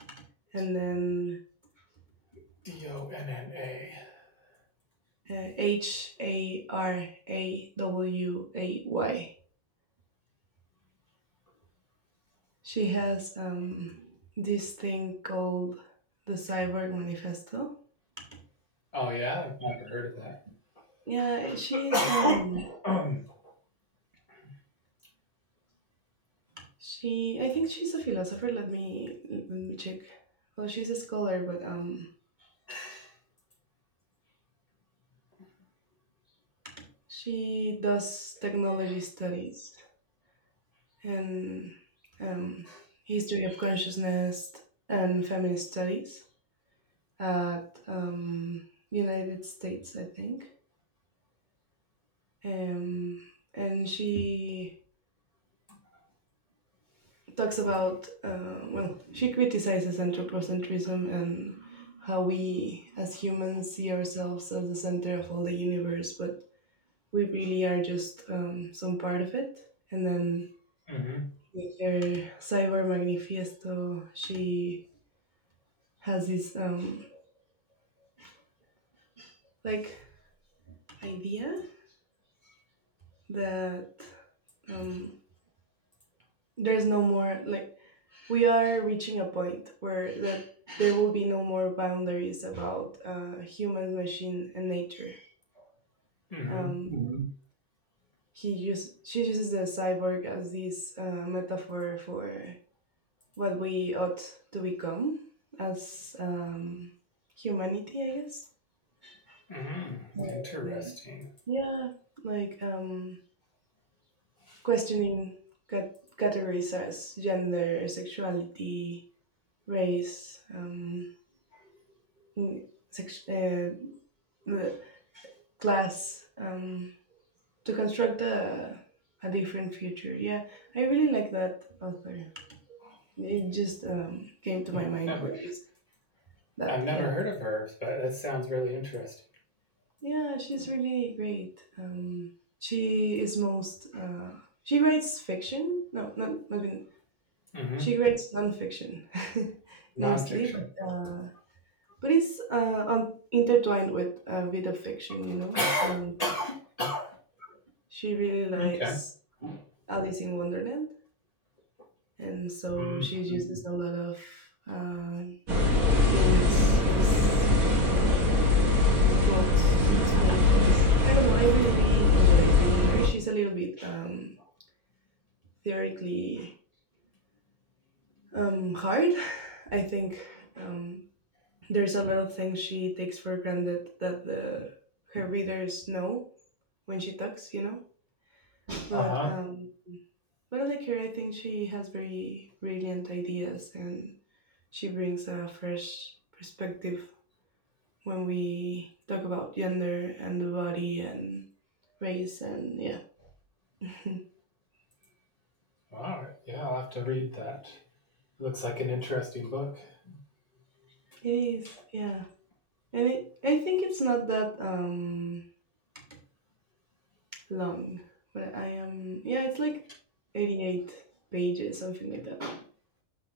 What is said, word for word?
And then D O N N A. Uh, H A R A W A Y. She has um, this thing called the Cyborg Manifesto. Oh yeah, I've never heard of that. Yeah, she's um, she. I think she's a philosopher. Let me let me check. Well, she's a scholar, but um, she does technology studies and um, history of consciousness and feminist studies at um, United States, I think. Um, and she talks about uh, well, she criticizes anthropocentrism and how we as humans see ourselves as the center of all the universe, but we really are just um, some part of it. And then hmm with her Cyber Manifesto, she has this um, like idea that um, there's no more like we are reaching a point where that there will be no more boundaries about uh, human, machine, and nature. hmm Um, he use, she uses the cyborg as this uh, metaphor for what we ought to become as um, humanity, I guess. hmm Um, Interesting. yeah, like um, questioning cat- categories as gender, sexuality, race, um, mm, sex- uh, the class, um, to construct a, a different future. Yeah, I really like that author. It just um, came to my mind Never, with this, that. I've never heard Uh, of her, but that sounds really interesting. yeah, she's really great. Um, she is most. Uh, she writes fiction. No, not not in, she hmm writes nonfiction mostly, Nonfiction. but uh, but it's uh, um, intertwined with a bit of fiction, you know. Um, she really Okay. likes Alice in Wonderland, and so Mm. she uses a lot of uh, things as quotes to explain things. I don't know. I really, really enjoy reading her. She's a little bit um, theoretically um, hard. I think um, there's a lot of things she takes for granted that the her readers know when she talks, you know. But Uh-huh. um, but I like her. I think she has very brilliant ideas, and she brings a fresh perspective when we talk about gender and the body and race and yeah. All right. Yeah, I'll have to read that. Looks like an interesting book. It is, yeah, and it, I think it's not that um long, but I am, yeah, it's like eighty-eight pages, something like that.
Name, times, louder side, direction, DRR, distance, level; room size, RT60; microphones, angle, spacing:
voice 1, 0.5-1.4 2.7-2.8 5.3-9.3 12.6-15.9 16.3-17.7 18.2-18.3 19.6-19.8 21.1-22.6 26.6-30.2 30.6-32.1 36.8-39.9 41.0-41.8 42.2-42.7 43.1-44.5 44.9-46.2 47.2-48.6 48.9-50.5 52.4-54.7 57.4-66.3 67.1-69.6 69.9-70.4 71.5-74.8 76.0-77.2 78.2-78.3 79.2-79.3 79.6-80.1 81.0-81.7 83.3-84.2 84.7-85.1 86.6-95.3 96.5-97.3 98.3-102.5 103.4-105.2 105.6-106.9 107.4-108.4 109.0-109.4 110.1-110.9 111.5-111.9 112.2-113.2 114.6-115.3 115.7-115.9 116.2-119.0 119.7-121.1 122.4-122.6 122.9-124.0 124.5-125.3 125.6-126.9 127.6-128.8 129.2-131.5 131.8-132.3 133.2-135.5 136.6-137.1 140.0-142.3 142.6-146.8 147.8-151.3 152.0-155.6 155.8-156.1 157.9-159.0 159.4-159.5 159.9-160.9 162.2-165.4 166.1-167.5 168.9-174.3 175.6-176.5 178.3-181.0 181.6-184.7 185.1-186.3 186.9-187.8 188.7-190.0 190.5-194.1 194.7-196.1 196.4-197.1 198.0-201.5 202.0-203.0 203.8-204.2 211.2-212.3 212.9-215.4 217.3-218.0 218.3-219.8 220.3-221.0 221.3-222.6, right 3 dB, 40° right, 0 dB, 1.1 m, -31 dB
voice 2, 2.6-4.2 18.9-20.4 21.7-23.2 24.3-24.5 32.7-33.1 38.8-39.0 42.7-42.8 55.7-55.8 70.9-71.3 95.6-95.7 96.3-96.8 109.5-111.3 114.5-114.6 132.8-133.0 134.7-135.5 136.6-139.2 147.5-147.9 149.9-150.5 155.3-157.2 158.6-159.0 159.4-159.6 162.7-163.1 170.1-170.4 188.9-189.3 205.9-207.8 208.4-210.0, left 1 dB, 25° left, -2 dB, 1.6 m, -33 dB
sound 1, 165.5-173.1, left 2 dB, 90° right, 2.5 m, -22 dB
12.5 x 4.1 x 2.5 m, 0.42 s
omnidirectional pair, 1.4 m